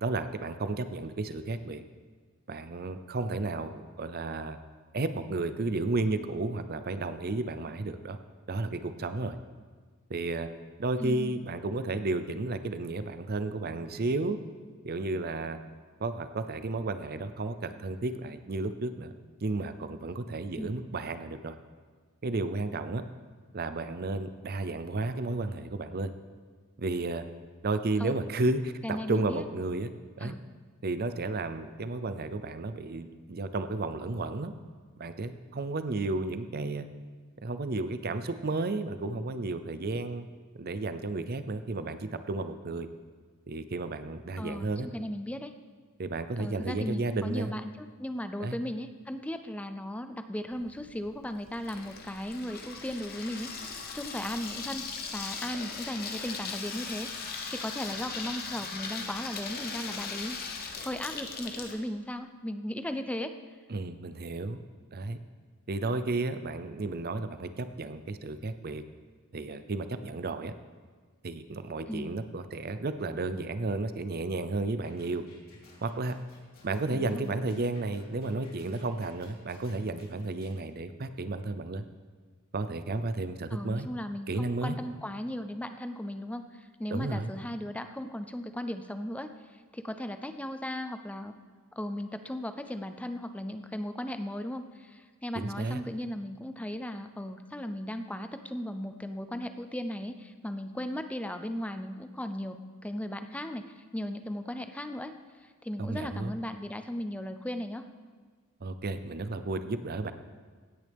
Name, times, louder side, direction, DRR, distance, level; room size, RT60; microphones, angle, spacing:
voice 1, 0.0-1.8 2.5-4.6 4.9-8.2 8.5-9.4 10.1-10.5 10.8-14.4 14.8-15.6 16.0-19.1 19.4-21.6 22.2-23.0 23.5-26.1 26.8-27.3 27.6-29.9 30.2-30.3 30.8-34.5 35.0-36.9 37.4-40.3 40.5-42.9 43.5-44.9 46.0-47.5 48.4-48.6 63.7-64.6 64.9-65.2 65.7-68.8 69.3-70.5 71.2-75.2 75.8-76.1 76.6-81.8 82.5-83.9 84.3-84.8 86.9-87.3 95.3-95.8 105.8-106.3 108.6-110.1, right 2 dB, 45° right, 11 dB, 0.6 m, -32 dB
voice 2, 11.0-11.4 20.6-20.7 28.0-28.1 28.8-29.4 30.2-30.4 44.4-45.5 46.4-54.8 55.1-60.5 60.8-63.3 71.9-72.2 76.9-77.5 83.5-91.4 91.8-105.1 105.4-107.8, left 1 dB, 5° left, 8 dB, 0.5 m, -37 dB
Water tap faucet / Sink (filling or washing), 50.5-61.8, left 5 dB, 45° left, 1.1 m, -39 dB
sound 1, 74.8-80.5, left 2 dB, 75° left, 3.8 m, -57 dB
17.0 x 9.6 x 3.5 m, 1.5 s
head